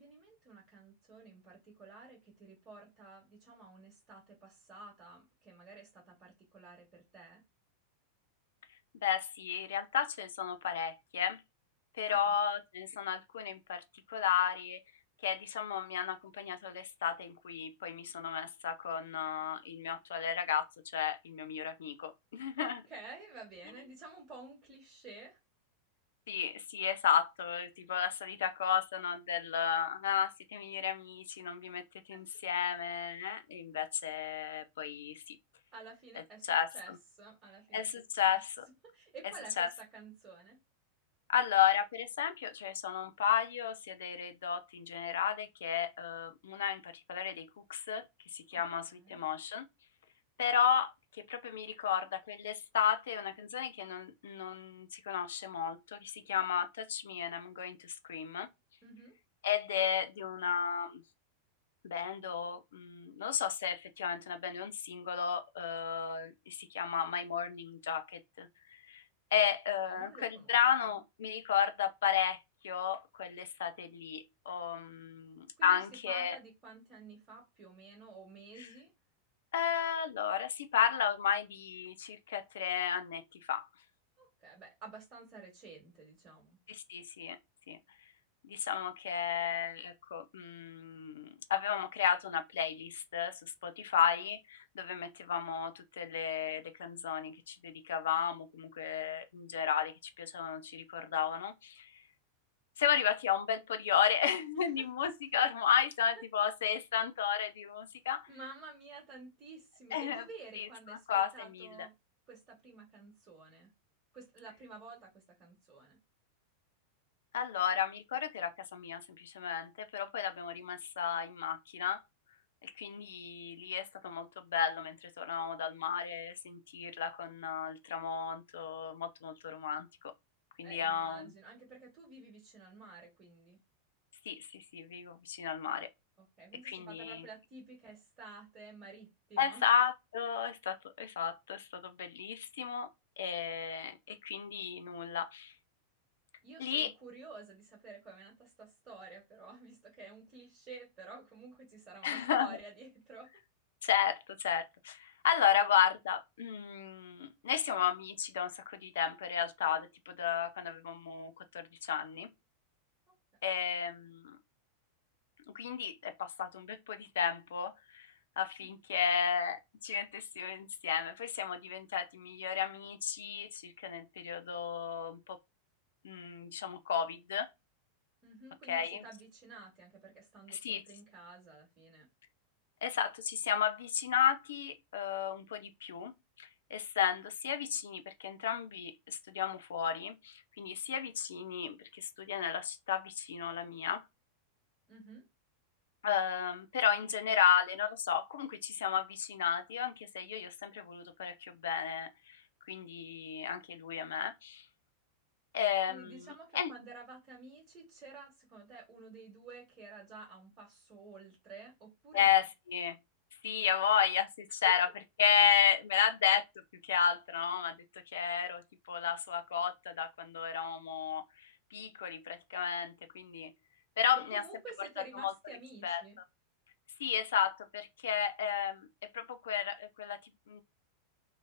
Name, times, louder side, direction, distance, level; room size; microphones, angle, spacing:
voice 1, 0.0-7.4 12.0-12.3 22.6-25.4 32.1-32.2 35.7-36.9 37.2-37.9 38.2-38.4 38.8-40.6 48.5-48.6 48.9-49.2 58.8-59.1 69.9-70.5 70.9-71.0 75.6-78.9 84.2-86.6 104.5-104.8 108.3-111.9 112.3-113.7 114.1-115.1 115.4-116.0 130.6-133.6 136.2-139.7 146.4-153.3 178.2-182.1 194.9-195.3 205.9-212.5 214.6-214.7 224.3-226.2, right 3 dB, 25° right, 1.3 m, -52 dB
voice 2, 9.0-11.4 12.0-14.8 15.2-20.7 20.9-22.8 26.3-31.8 32.1-35.4 36.5-37.0 37.7-38.7 39.6-39.7 41.3-48.1 48.3-49.7 50.4-50.9 51.3-58.5 59.4-61.0 61.8-68.5 68.9-69.0 69.3-72.4 72.6-76.4 78.6-78.7 79.5-83.2 83.5-83.7 86.7-87.4 87.7-87.8 88.4-101.9 102.8-108.3 109.9-110.2 110.6-111.9 117.3-122.0 122.6-130.1 130.6-131.3 134.3-135.9 136.6-137.2 139.4-142.9 143.2-145.5 146.6-146.9 152.0-152.6 153.8-162.3 163.4-164.4 165.5-168.1 168.4-175.4 176.0-177.5 178.7-179.0 180.5-180.8 182.8-186.1 186.4-194.0 196.0-202.4 202.7-204.6 205.5-206.3 206.5-206.7 212.1-213.0 213.4-214.9 215.2-216.4 216.8-217.8 218.1-218.6 218.9-223.5 224.0-224.4 225.2-225.3 225.8-226.0 227.0-228.9 229.1-230.2 230.5-230.6, left 8 dB, 60° left, 0.4 m, -33 dB
2.9 x 2.5 x 2.3 m
figure-of-eight pair, 90°, 0 cm